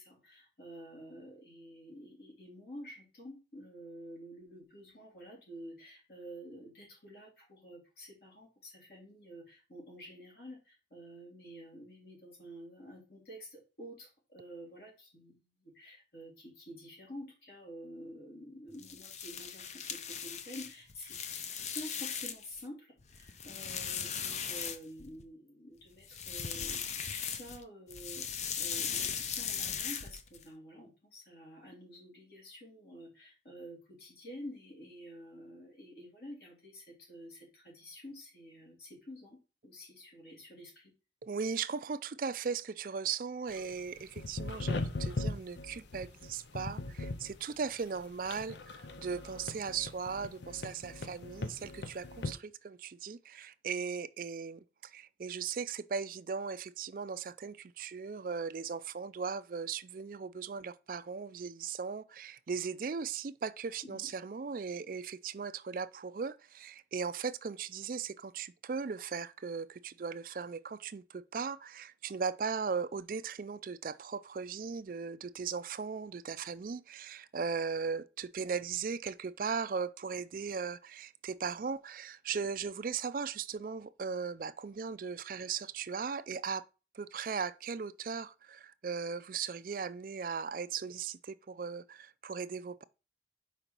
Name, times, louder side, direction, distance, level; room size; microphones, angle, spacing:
voice 1, 0.0-21.2 21.7-26.8 27.1-39.4 39.6-40.9 63.8-64.1, equal, 60° left, 3.3 m, -49 dB
sound 1, 18.7-22.6 23.0-25.2 26.0-27.6 27.9-30.4, left 7 dB, 40° left, 0.5 m, -38 dB
voice 2, 41.2-86.6 86.9-92.8, right 5 dB, 50° right, 0.4 m, -38 dB
sound 2, 43.5-52.3, left 2 dB, 80° left, 0.6 m, -39 dB
5.3 x 4.9 x 4.4 m
head